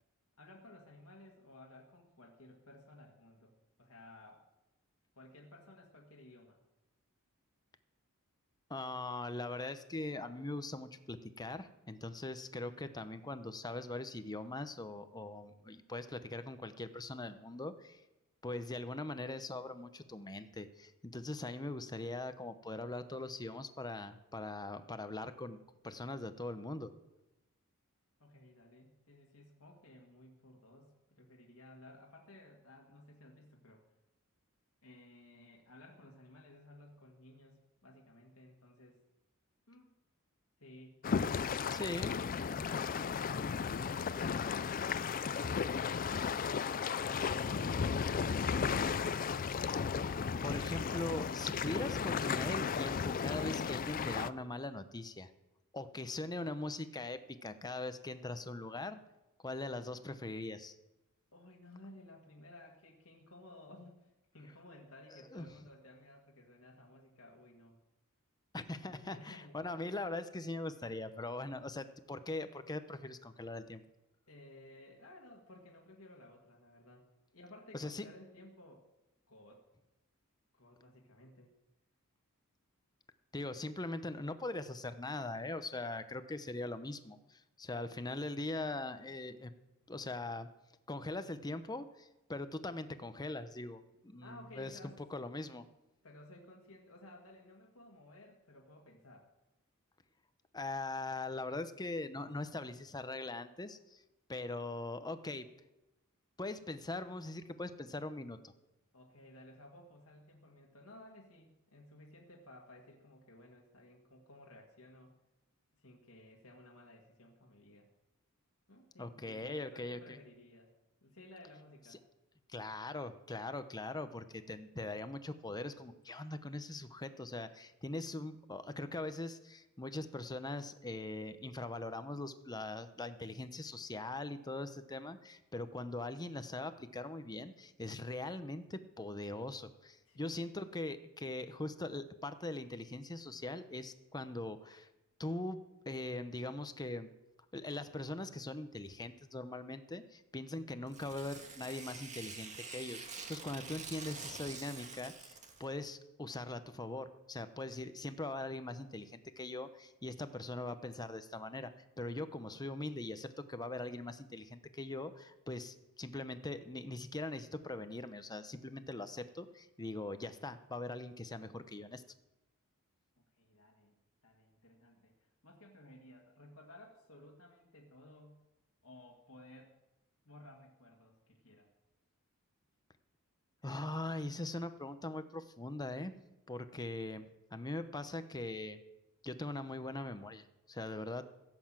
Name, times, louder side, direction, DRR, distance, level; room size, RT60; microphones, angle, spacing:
voice 1, 0.4-4.4 5.1-6.6 28.2-33.9 34.8-39.0 39.7-39.9 40.6-41.0 61.3-67.8 68.9-69.6 74.3-77.1 77.3-78.9 79.3-79.6 80.5-81.5 94.2-95.0 96.0-99.3 108.9-115.1 115.7-117.9 118.7-120.7 121.0-122.1 140.0-140.4 173.4-173.9 174.2-178.4 178.8-179.7 180.2-181.7, left 1 dB, 70° left, 0 dB, 1.8 m, -56 dB
voice 2, 8.7-18.0 18.4-25.6 25.8-26.9 41.7-42.1 50.4-55.3 55.7-59.0 59.4-60.8 65.3-65.5 68.5-73.8 77.7-78.1 83.3-89.5 89.9-90.5 90.9-95.7 100.5-104.0 104.3-105.5 106.4-108.4 119.0-120.0 122.5-144.9 145.2-145.6 145.9-147.1 147.5-172.0 183.6-186.1 186.5-188.8 189.2-191.3, left 2 dB, 20° left, 11 dB, 0.8 m, -41 dB
sound 1, 41.0-54.3, left 6 dB, 40° left, 0.4 m, -35 dB
Tearing, 150.9-155.7, right 4 dB, 35° right, 1.6 m, -47 dB
16.0 x 8.0 x 7.5 m, 0.97 s
head